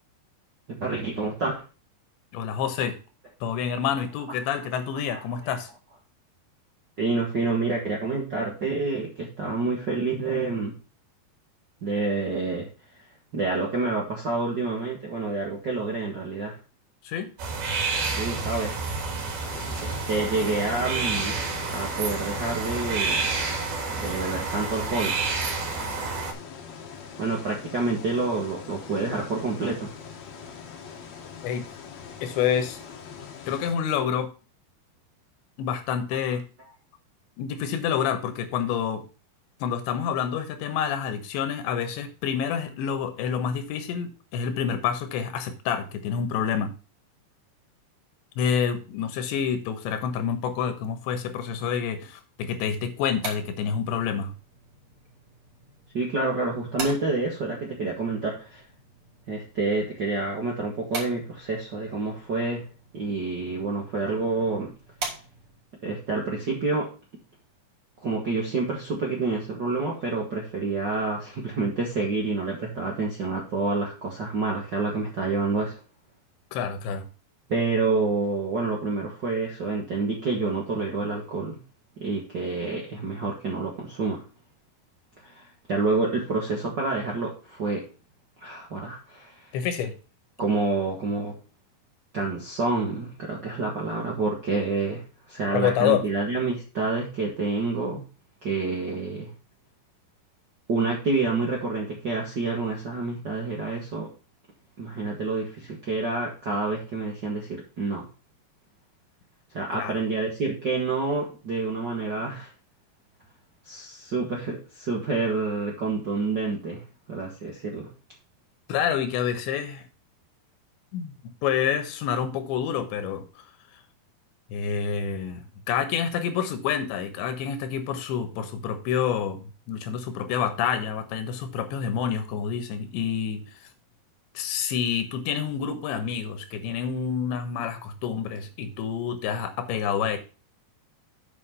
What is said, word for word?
Epa, Ricky, ¿cómo está? Hola José, ¿todo bien hermano? ¿Y tú qué tal? ¿Qué tal tu día? ¿Cómo estás? Fino, fino, mira, quería comentarte que estaba muy feliz de, de, de algo que me ha pasado últimamente, bueno, de algo que logré en realidad. ¿Sí? Sí, ¿sabes? Este, llegué a, mm, a poder dejar de, de beber tanto alcohol. Bueno, prácticamente lo, lo, lo pude dejar por completo. Ey, eso es, creo que es un logro bastante difícil de lograr porque cuando, cuando estamos hablando de este tema de las adicciones, a veces primero es lo, eh, lo más difícil es el primer paso que es aceptar que tienes un problema. Eh, no sé si te gustaría contarme un poco de cómo fue ese proceso de que, de que te diste cuenta de que tenías un problema. Sí, claro, claro, justamente de eso era que te quería comentar. Este, te quería comentar un poco de mi proceso, de cómo fue, y bueno, fue algo, este, al principio, como que yo siempre supe que tenía ese problema, pero prefería simplemente seguir y no le prestaba atención a todas las cosas malas que era lo que me estaba llevando a eso. Claro, claro. Pero bueno, lo primero fue eso, entendí que yo no tolero el alcohol y que es mejor que no lo consuma. Ya luego el proceso para dejarlo fue, ahora, Difícil. como, como cansón, creo que es la palabra, porque, o sea, la Agotador. cantidad de amistades que tengo, que una actividad muy recurrente que hacía con esas amistades era eso. Imagínate lo difícil que era cada vez que me decían decir no. O sea, Claro. aprendí a decir que no de una manera súper, súper contundente, por así decirlo. Claro, y que a veces puede sonar un poco duro, pero eh, cada quien está aquí por su cuenta y cada quien está aquí por su, por su propio, luchando su propia batalla, batallando sus propios demonios, como dicen. Y si tú tienes un grupo de amigos que tienen unas malas costumbres y tú te has apegado a él,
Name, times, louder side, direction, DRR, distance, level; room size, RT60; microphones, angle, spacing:
voice 1, 0.7-1.6 5.1-5.5 7.0-10.7 11.8-12.7 13.3-16.6 18.1-18.8 19.8-21.4 21.7-23.3 23.9-25.2 27.2-29.9 55.9-58.6 59.3-62.7 62.9-64.7 65.8-66.9 68.0-75.8 77.5-81.6 82.0-84.2 85.2-87.9 88.4-89.5 90.4-91.4 92.1-95.0 95.3-98.0 98.4-99.3 100.7-104.1 104.8-108.1 109.5-112.5 113.6-116.8 117.1-117.9, right 3 dB, 85° right, -2 dB, 0.9 m, -28 dB
voice 2, 2.3-3.0 3.4-5.7 17.1-17.3 31.4-31.7 32.2-32.8 33.5-34.3 35.6-36.4 37.4-39.0 39.6-46.7 48.4-54.3 76.5-77.1 89.5-89.9 95.5-96.1 109.7-110.0 118.7-119.8 120.9-121.1 121.4-123.4 124.5-129.4 129.7-133.4 134.4-140.2, left 8 dB, 85° left, 9 dB, 3.5 m, -28 dB
sound 1, 17.4-26.3, right 4 dB, 60° right, 3.7 m, -29 dB
sound 2, 19.4-33.7, left 6 dB, 65° left, 1.8 m, -43 dB
sound 3, 52.8-65.7, right 3 dB, 45° right, 3.5 m, -42 dB
8.4 x 5.5 x 5.5 m, 0.34 s
omnidirectional pair, 5.0 m